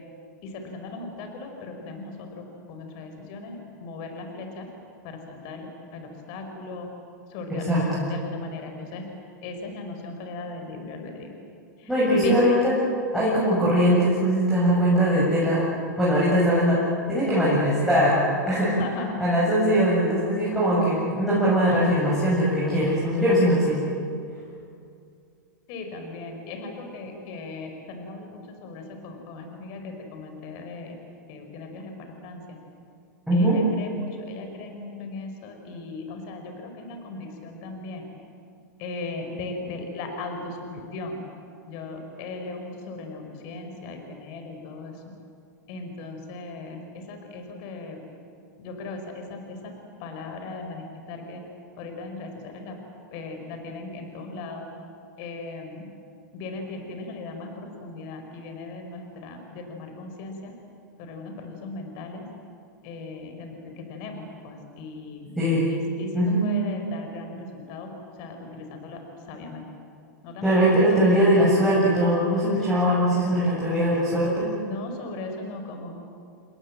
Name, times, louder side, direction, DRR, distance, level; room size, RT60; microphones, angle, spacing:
voice 1, 0.4-3.5 3.8-4.7 5.0-6.9 7.3-9.1 9.4-11.3 12.2-12.3 18.7-19.2 25.7-30.9 31.3-31.9 32.2-32.6 33.3-38.1 38.8-41.2 41.7-44.9 45.7-48.0 48.6-49.7 50.0-51.4 51.8-52.7 53.1-54.6 55.2-55.9 56.3-60.5 61.0-62.2 62.8-65.4 65.7-67.9 68.2-69.0 69.3-69.6 70.2-70.4 70.9-71.0 74.6-76.0, left 3 dB, 45° left, 4 dB, 5.2 m, -37 dB
voice 2, 7.5-8.1 11.9-12.7 13.1-15.7 16.0-16.8 17.1-18.7 19.2-23.8 33.3-33.6 65.4-65.7 66.1-66.5 70.4-74.5, equal, ahead, -8 dB, 7.4 m, -21 dB
29.0 x 20.5 x 7.7 m, 2.5 s
hypercardioid pair, 120°, 10 cm